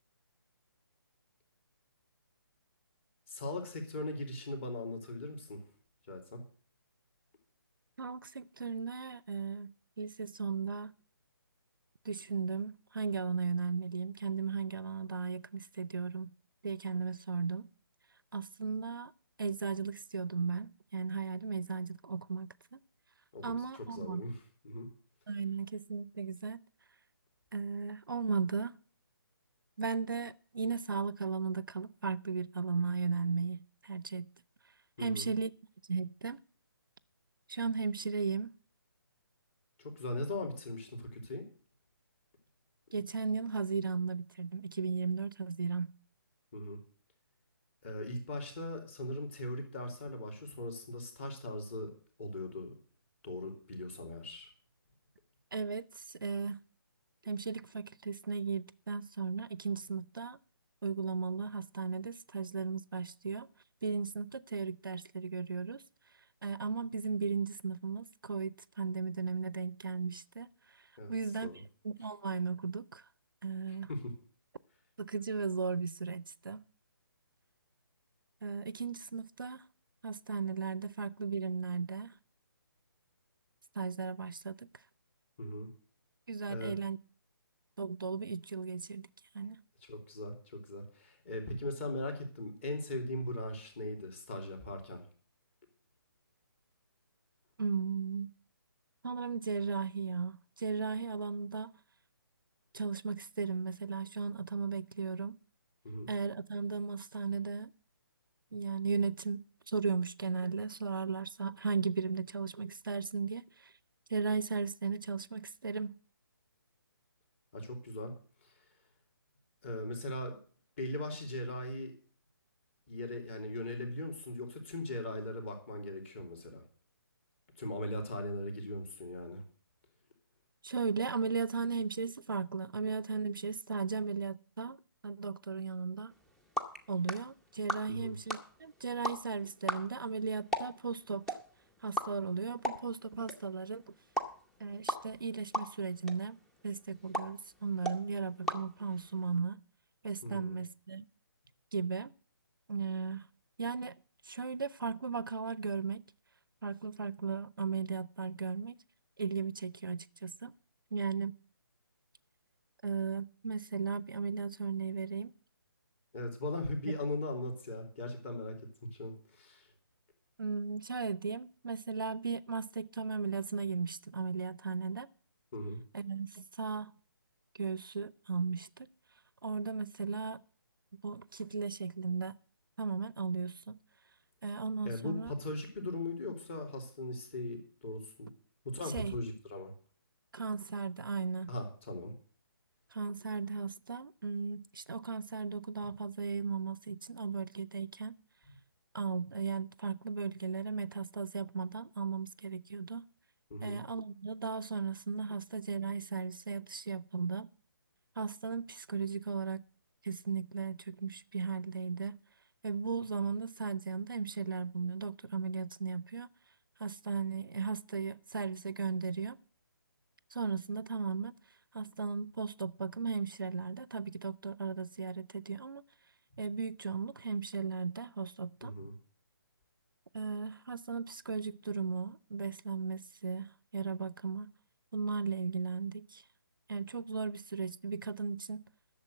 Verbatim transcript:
Sağlık sektörüne girişini bana anlatabilir misin rica etsem? Sağlık sektörüne e, lise sonunda düşündüm. Hangi alana yönelmeliyim? Kendimi hangi alana daha yakın hissediyorum diye kendime sordum. Aslında eczacılık istiyordum ben. Yani hayalim eczacılık okumaktı. O da güzel, Ama çok güzel olmadı. bölüm. Hı hı. Aynen kesinlikle güzel. E, olmadı. Ben de yine sağlık alanında kalıp farklı bir alana yönelmeyi tercih ettim. Hı hı. Hemşireliği tercih ettim. Şu an hemşireyim. Çok güzel. Ne zaman bitirmiştin fakülteyi? Geçen yıl Haziran'da bitirdim. iki bin yirmi dört Haziran. Hı hı. Ee, ilk başta sanırım teorik derslerle başlıyor. Sonrasında staj tarzı oluyordu. Doğru biliyorsam eğer. Evet, e, hemşirelik fakültesine girdikten sonra ikinci sınıfta uygulamalı hastanede stajlarımız başlıyor. Birinci sınıfta teorik dersleri görüyoruz. E, ama bizim birinci sınıfımız Covid pandemi dönemine denk gelmişti. Bu Evet, yüzden doğru. online okuduk. E, Sıkıcı ve zor bir süreçti. E, ikinci sınıfta hastanelerde, farklı birimlerde stajlara başladık. Hı hı. Güzel, Ee, eğlenceli, dolu dolu bir üç yıl geçirdik yani. çok güzel, çok güzel. Ee, peki mesela merak ettim. En sevdiğin branş neydi staj yaparken? Hmm, Sanırım cerrahi ya. Cerrahi alanında çalışmak isterim. Mesela şu an atama bekliyorum. Hı hı. Eğer atandığım hastanede yani yönetim soruyormuş genelde. Sorarlarsa hangi birimde çalışmak istersin diye. Cerrahi servislerinde çalışmak isterim. Ha, çok güzel. Ee, mesela belli başlı cerrahi yere yani yönelebiliyor musun? Yoksa tüm cerrahilere bakman gerekiyor mu mesela? Tüm ameliyathanelere giriyor musun yani? Şöyle ameliyathane hemşiresi farklı. Ameliyathane hemşiresi sadece ameliyatta doktorun yanında oluyor. Hı Cerrahi hı. hemşire cerrahi servislerinde ameliyatta postop hastalar oluyor. Bu postop hastaların e, işte iyileşme sürecinde destek oluyoruz. Onların yara bakımı, pansumanı, Hı hı. beslenmesi gibi. E, Yani şöyle farklı vakalar görmek, farklı farklı ameliyatlar görmek ilgimi çekiyor açıkçası. Yani e, mesela bir ameliyat örneği vereyim. Evet, bana bir anını anlat ya. Gerçekten merak ettim şu an. Hmm, şöyle diyeyim. Mesela bir mastektomi ameliyatına girmiştim ameliyathanede. Hı hı. Ee, sağ göğsü almıştık. Orada mesela bu kitle şeklinde tamamen alıyorsun. Ee, ondan E, bu sonra patolojik bir durum muydu yoksa hastanın isteği doğrusu? Muhtemelen şey patolojiktir ama. kanserde aynı. Aha, tamam. Kanserde hasta. Hmm, işte o kanser doku daha fazla yayılmaması için o bölgedeyken al, yani farklı bölgelere metastaz yapmadan almamız gerekiyordu. Hı E, hı. alındı. Daha sonrasında hasta cerrahi servise yatışı yapıldı. Hastanın psikolojik olarak kesinlikle çökmüş bir haldeydi. Ve bu zamanda sadece yanında hemşireler bulunuyor. Doktor ameliyatını yapıyor. Hastane, e, hastayı servise gönderiyor. Sonrasında tamamen hastanın postop bakımı hemşirelerde. Tabii ki doktor arada ziyaret ediyor ama e, büyük çoğunluk hemşirelerde Hı postopta. hı. Ee, Hastanın psikolojik durumu, beslenmesi, yara bakımı bunlarla ilgilendik. Yani çok zor bir süreçti. Bir kadın için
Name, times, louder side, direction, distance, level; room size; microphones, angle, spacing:
voice 1, 3.3-5.6 6.1-6.4 23.3-24.9 35.0-35.3 39.8-41.4 46.5-46.8 47.8-51.9 52.2-52.7 53.2-54.5 71.0-71.1 71.4-71.6 73.9-74.0 85.4-85.7 86.5-86.7 89.9-95.0 105.8-106.1 117.5-118.1 118.4-118.5 119.6-120.4 120.8-121.9 122.9-126.6 127.6-129.4 137.9-138.2 150.2-150.6 166.1-168.6 169.0-169.7 175.5-175.8 184.8-188.3 188.6-189.7 191.5-192.1 203.5-203.8 228.6-228.9, left 1 dB, 35° left, 3.1 m, -39 dB
voice 2, 8.0-9.7 10.0-10.9 12.0-16.3 16.6-17.7 18.3-19.1 19.4-22.8 23.4-24.2 25.3-26.6 27.5-28.8 29.8-34.3 35.0-35.5 35.9-36.4 37.5-38.5 42.9-45.9 55.5-56.6 57.3-60.4 60.8-63.5 63.8-65.8 66.4-70.5 71.1-71.5 71.8-73.0 73.4-73.9 75.0-76.6 78.4-79.6 80.0-82.1 83.8-84.7 86.3-87.0 87.8-89.1 89.3-89.6 97.6-98.3 99.0-101.7 102.7-105.4 106.1-107.7 108.5-113.7 114.1-116.0 130.6-134.8 135.0-136.1 136.9-141.4 141.8-144.0 144.6-146.4 146.6-149.6 150.0-151.1 151.7-152.1 152.7-153.3 153.6-154.0 154.2-156.0 156.6-158.7 159.2-160.5 160.9-161.4 162.8-165.3 166.9-167.0 170.4-175.1 175.9-176.9 177.6-178.9 179.4-180.4 180.9-182.4 182.8-183.8 184.4-185.3 188.9-189.2 190.3-191.5 192.9-198.1 198.9-203.0 203.6-207.5 208.2-209.6 210.0-212.2 212.6-216.3 216.8-219.4 220.3-221.3 221.7-225.8 226.4-228.7 230.1-234.5 234.9-236.2 236.7-238.6, right 5 dB, 65° right, 0.5 m, -36 dB
Button lips, 136.1-149.4, right 1 dB, 5° left, 0.7 m, -41 dB
11.5 x 6.9 x 8.0 m
figure-of-eight pair, 145°, 12 cm